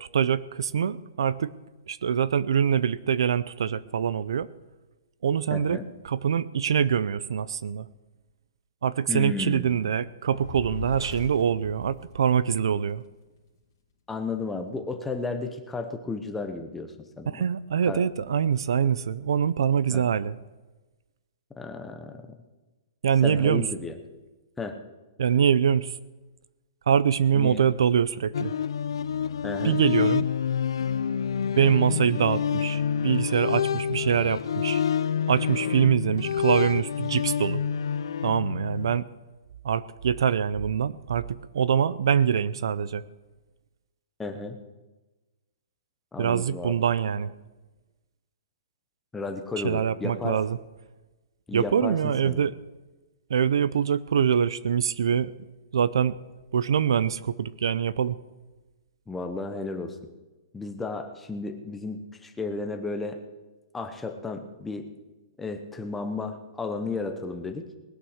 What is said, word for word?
tutacak kısmı artık işte zaten ürünle birlikte gelen tutacak falan oluyor. Onu Hı sen hı. direkt kapının içine gömüyorsun aslında. Artık senin Hmm. kilidinde, kapı kolunda, her şeyinde o oluyor. Artık parmak izli oluyor. Anladım abi. Bu otellerdeki kart okuyucular gibi diyorsun sen Ehe, ona. Evet Kart, evet, aynısı aynısı. Onun parmak izi kart. hali. Ha, Yani sen niye biliyor hayırdır musun? ya. Heh. Yani niye biliyor musun? Kardeşim benim Niye? odaya dalıyor sürekli. Hı Bir hı. geliyorum, benim masayı dağıtmış, bilgisayarı açmış, bir şeyler yapmış, açmış film izlemiş, klavyemin üstü cips dolu. Tamam mı? Yani ben artık yeter yani bundan. Artık odama ben gireyim sadece. Hı hı. Anladım Birazcık abi. bundan yani. Bir Radikal şeyler olur. yapmak Yaparsın. lazım. Yaparım Yaparsın ya sen. evde evde yapılacak projeler işte mis gibi. Zaten boşuna mı mühendislik okuduk yani yapalım. Vallahi helal olsun. Biz daha şimdi bizim küçük evrene böyle ahşaptan bir e, tırmanma alanı yaratalım dedik.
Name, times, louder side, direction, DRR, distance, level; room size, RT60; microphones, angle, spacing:
voice 1, 0.1-1.5 1.9-4.5 5.2-5.8 6.0-7.9 8.8-13.0 17.3-20.4 23.0-23.6 25.2-26.0 26.9-28.5 29.6-30.3 31.6-34.8 35.3-37.6 38.2-39.1 39.6-43.0 46.2-47.3 49.6-50.6 51.5-52.5 53.3-55.3 55.7-56.2 56.5-58.2, right 8 dB, 70° right, 18 dB, 0.6 m, -24 dB
voice 2, 5.5-5.9 9.1-9.8 14.1-17.4 17.8-18.0 19.9-20.1 21.5-22.3 23.2-24.0 24.6-24.8 27.3-27.7 29.4-29.8 44.2-44.6 46.1-46.8 49.1-50.4 51.5-52.4 59.1-60.0 60.5-63.2 63.7-64.9 65.4-67.7, left 3 dB, 5° left, 6 dB, 0.8 m, -33 dB
Fire, 10.3-12.8, left 6 dB, 45° left, 2.7 m, -40 dB
sound 1, 28.3-39.0, left 8 dB, 75° left, 0.6 m, -28 dB
19.5 x 9.1 x 6.5 m, 1.2 s
hypercardioid pair, 175°, 3 cm